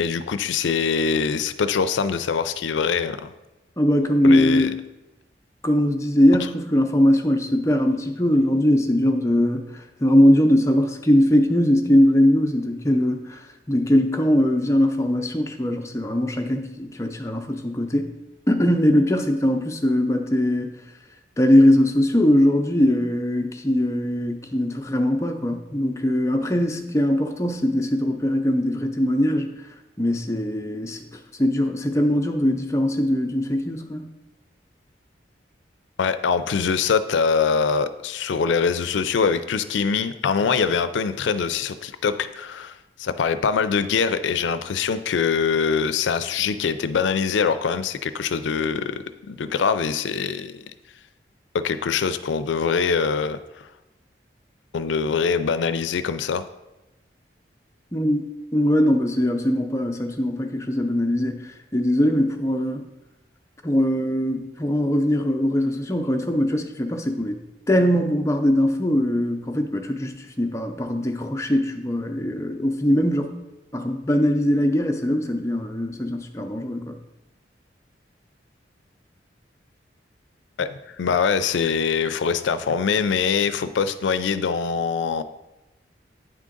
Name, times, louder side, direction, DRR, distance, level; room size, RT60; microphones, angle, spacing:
voice 1, 0.0-3.3 4.2-4.7 36.0-49.0 49.3-50.7 51.5-53.7 54.7-56.4 80.6-85.2, left 6 dB, 85° left, 11 dB, 0.4 m, -23 dB
voice 2, 3.8-4.8 5.6-13.4 13.7-18.1 18.5-20.8 21.4-29.5 30.0-31.0 31.4-34.0 57.9-58.2 58.5-62.9 63.6-67.4 67.7-73.3 73.7-76.9, left 1 dB, 15° left, 4 dB, 0.5 m, -21 dB
9.0 x 3.7 x 3.8 m, 1.0 s
head